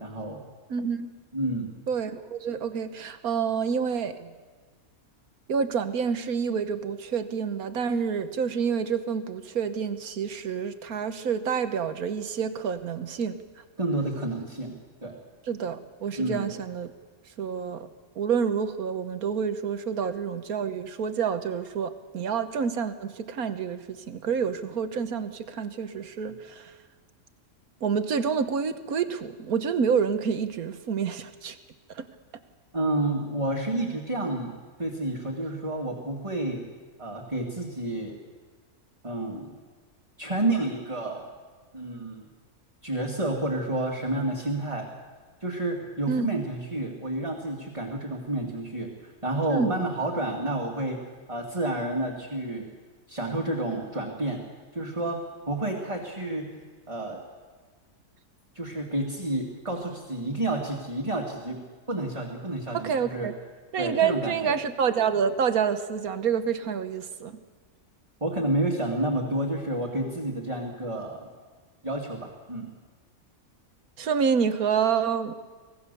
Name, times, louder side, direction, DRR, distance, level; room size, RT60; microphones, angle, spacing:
voice 1, 0.0-0.4 1.3-1.8 13.8-14.8 15.0-15.1 16.2-16.5 32.7-34.5 34.8-36.6 37.0-38.2 39.0-39.5 40.2-41.2 41.7-42.3 42.8-44.9 45.4-51.0 51.3-52.7 53.1-54.4 54.7-55.2 55.5-56.5 56.9-57.2 58.5-61.6 61.9-63.3 63.8-64.6 68.2-71.2 71.8-72.7, right 1 dB, 20° right, -1 dB, 2.2 m, -30 dB
voice 2, 0.7-1.1 1.9-4.3 5.5-13.4 15.5-16.9 17.4-17.9 18.2-26.7 27.8-31.6 31.9-32.0 46.1-46.3 49.5-49.7 62.7-63.3 63.7-67.4 74.0-75.3, right 6 dB, 85° right, 10 dB, 1.6 m, -28 dB
24.5 x 17.5 x 6.8 m, 1.4 s
omnidirectional pair, 1.5 m